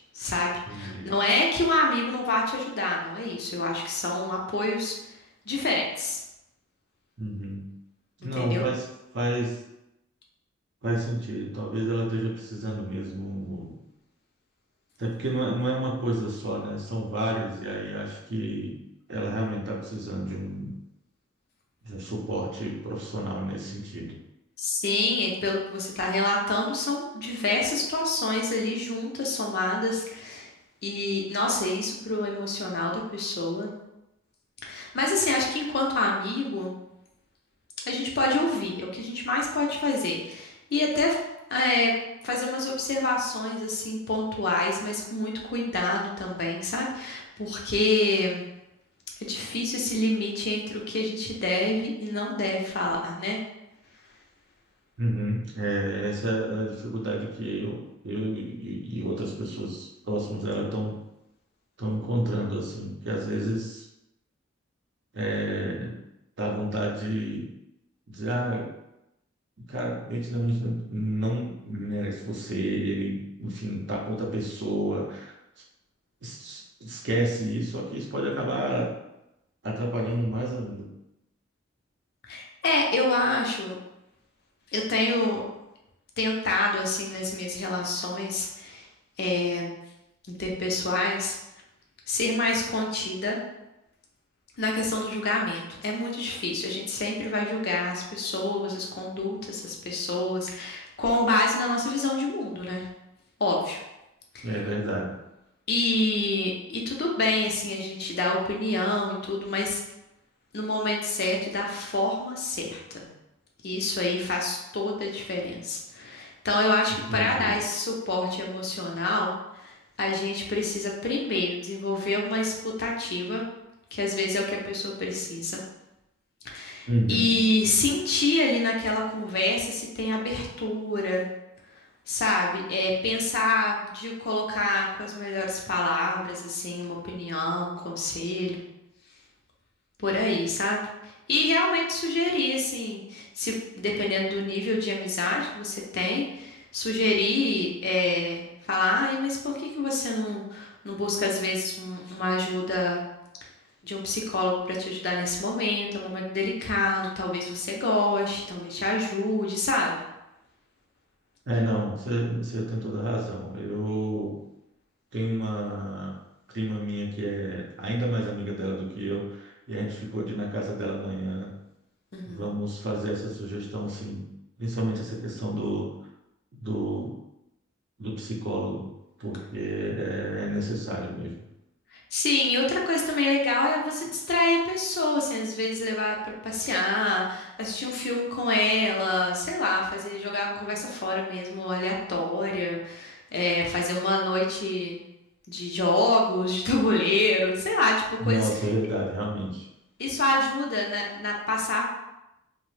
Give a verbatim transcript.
sabe. Uhum. Não é que um amigo não vá te ajudar, não é isso, eu acho que são apoios diferentes. Uhum. Não, Entendeu? faz, faz, faz sentido. Talvez ela esteja precisando mesmo. Até porque não é, não é uma coisa só, né? São várias, e aí acho que ela realmente está precisando de um, de um suporte profissional nesse sentido. Sim, e pelo que você está relatando, são diversas situações ali juntas, somadas, e nossa, é isso pro emocional da pessoa. Mas assim, acho que enquanto amigo, a gente pode ouvir, é o que a gente mais pode fazer. E até é, fazer umas observações assim pontuais, mas com muito cuidado também, sabe? Porque é difícil esse limite entre o que a gente deve e não deve falar, né? Uhum. É, essa é a dificuldade que eu, eu e, e outras pessoas próximas dela estão estão encontrando, assim, que às vezes é, dá vontade de dizer, ah, o cara nitidamente não não merece você, ele, enfim, tá com outra pessoa, es- esquece isso, só que isso pode acabar atrapalhando mais a vida. É, eu acho, eu tenho tentado assim nas minhas relações é, interpessoais ser mais contida na questão do julgamento. É muito difícil, a gente sempre vai julgar as pessoas, as condutas das pessoas, com base na nossa visão de mundo, né? Óbvio. É verdade. E, e tudo bem, assim, a gente dá opinião e tudo, mas no momento certo e da forma certa. Isso aí faz toda a diferença. Então, eu acho que para dar Uhum. esse suporte emocional, a gente precisa primeiro desenvolver uma escutativa, que às vezes é o que a pessoa precisa, Uhum. e sentir ali naquela conversa se tem abertura, sabe? É, pensar de colocar com as melhores palavras, assim, uma opinião, um conselho, por aí, sabe? E realmente sugerir, assim, se dependendo do nível de amizade que você tem, sugerir, é, falar, ai, mas por que que você não, não busca às vezes um- uma ajuda de um psicólogo para te ajudar nesse momento, é um momento delicado, talvez você goste, talvez te ajude, sabe? É, não, você, você tem toda a razão. Eu tenho uma prima minha que é ainda mais amiga dela do que eu, e a gente ficou de ir na casa dela amanhã. Uhum. Vamos fazer essa sugestão, assim, principalmente essa questão do, do, do psicólogo, porque é, é necessário mesmo. Sim, e outra coisa também legal é você distrair a pessoa, assim, às vezes levar pra passear, assistir um filme com ela, sei lá, fazer jogar a conversa fora mesmo, aleatória, é, fazer uma noite de jogos, de tabuleiro, sei lá, tipo, coisas. Nossa, é verdade, realmente. Isso ajuda na, na passar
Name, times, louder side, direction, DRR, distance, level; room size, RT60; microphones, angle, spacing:
voice 1, 0.1-4.9 5.5-6.2 8.2-8.6 24.6-30.5 30.8-33.7 34.6-36.7 37.9-41.2 41.5-41.9 42.2-48.4 49.2-53.4 82.3-83.8 84.7-85.4 86.2-88.8 89.2-89.7 90.4-91.4 92.1-93.4 94.6-102.9 103.4-103.8 104.3-104.5 105.7-109.8 110.5-113.1 113.6-123.4 123.9-125.6 126.5-131.3 132.1-138.6 140.0-153.0 153.8-159.9 172.1-172.5 181.9-186.2 186.4-195.0 195.5-198.5 200.0-201.8, left 2 dB, 55° left, 0 dB, 0.5 m, -27 dB
voice 2, 0.7-1.1 7.2-7.6 8.2-8.8 9.1-9.6 10.8-13.8 15.0-18.8 19.1-20.7 21.8-24.2 55.0-60.9 61.8-63.8 65.1-66.0 66.4-67.5 68.1-68.7 69.7-75.3 76.2-78.9 79.6-80.9 104.4-105.2 117.1-117.5 126.9-127.3 161.5-164.3 165.1-166.1 166.5-171.5 172.2-174.2 174.6-175.9 176.5-177.1 178.0-178.9 179.2-181.3 198.2-199.7, right 1 dB, 60° right, -2 dB, 0.6 m, -30 dB
2.8 x 2.0 x 3.1 m, 0.87 s
head